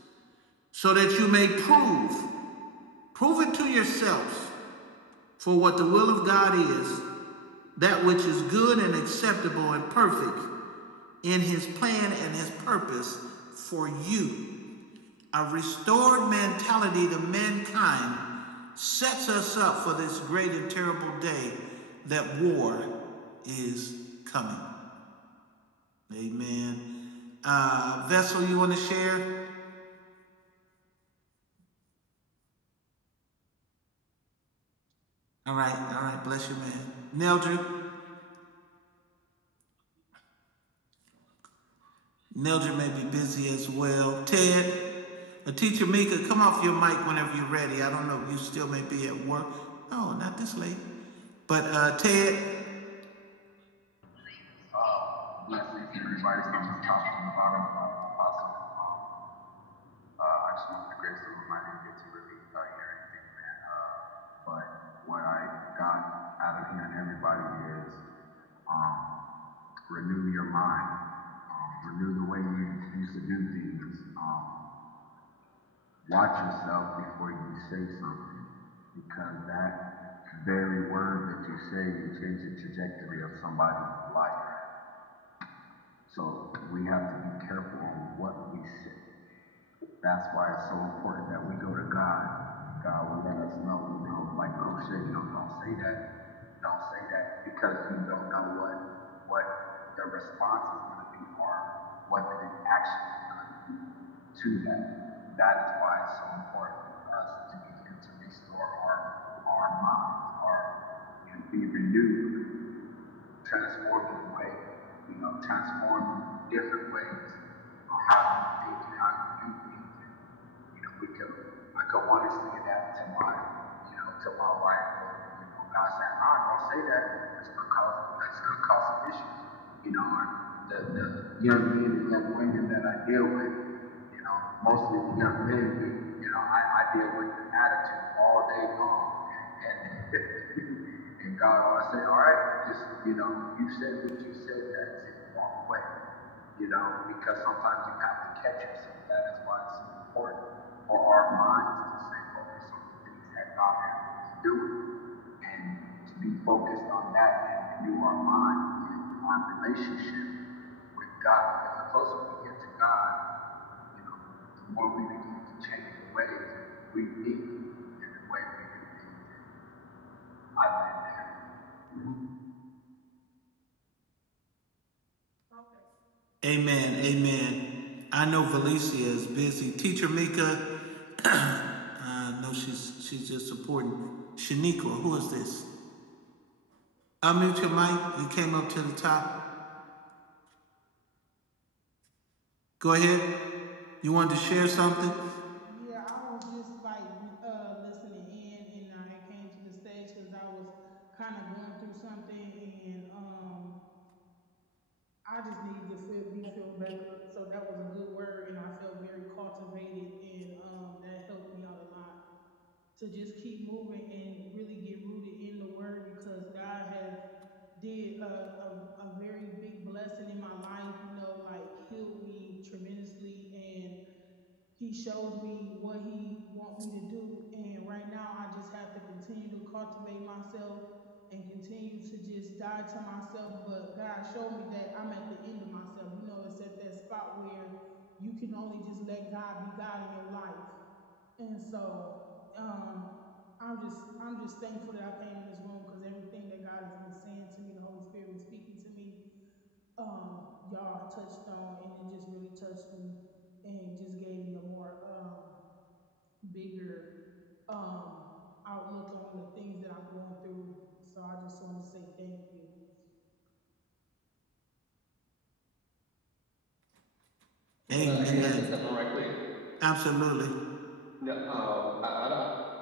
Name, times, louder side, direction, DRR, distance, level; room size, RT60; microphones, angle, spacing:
voice 1, 0.7-2.3 3.1-4.5 5.4-7.0 7.8-10.3 11.2-13.2 13.6-14.3 15.3-18.2 18.8-21.5 22.0-22.9 23.4-23.9 24.3-24.6 26.1-26.8 27.4-29.2 35.5-36.9 37.1-37.6 42.3-44.7 45.5-49.6 49.9-50.8 51.5-52.4 175.5-175.6 176.4-177.6 178.1-180.6 181.2-181.6 182.0-183.9 184.4-185.6 187.2-189.2 192.8-193.4 194.0-195.1 267.9-268.7 269.8-270.5, right 4 dB, 75° right, 6 dB, 0.5 m, -26 dB
voice 2, 54.0-54.4 54.7-55.1 55.4-59.0 60.2-61.8 62.1-63.0 63.4-64.0 64.5-64.7 65.0-66.0 66.4-67.9 68.7-69.1 69.9-70.9 71.5-74.6 76.0-78.5 78.9-79.7 80.3-84.7 86.1-88.9 90.0-96.0 96.6-98.8 99.3-172.2, left 3 dB, 80° left, 5 dB, 0.6 m, -31 dB
voice 3, 194.4-194.7 195.0-195.2 195.6-203.8 205.2-212.1 213.0-217.3 217.8-224.0 224.8-230.8 231.3-237.7 238.2-240.7 241.4-242.2 242.5-243.1 243.6-249.2 250.0-253.2 253.6-255.6 256.4-257.1 257.7-258.2 258.6-260.8 261.1-262.8, right 1 dB, 60° right, 2 dB, 0.9 m, -43 dB
voice 4, 268.0-269.3 271.2-272.4, equal, 15° right, -4 dB, 1.4 m, -33 dB
11.0 x 3.7 x 5.8 m, 2.4 s
head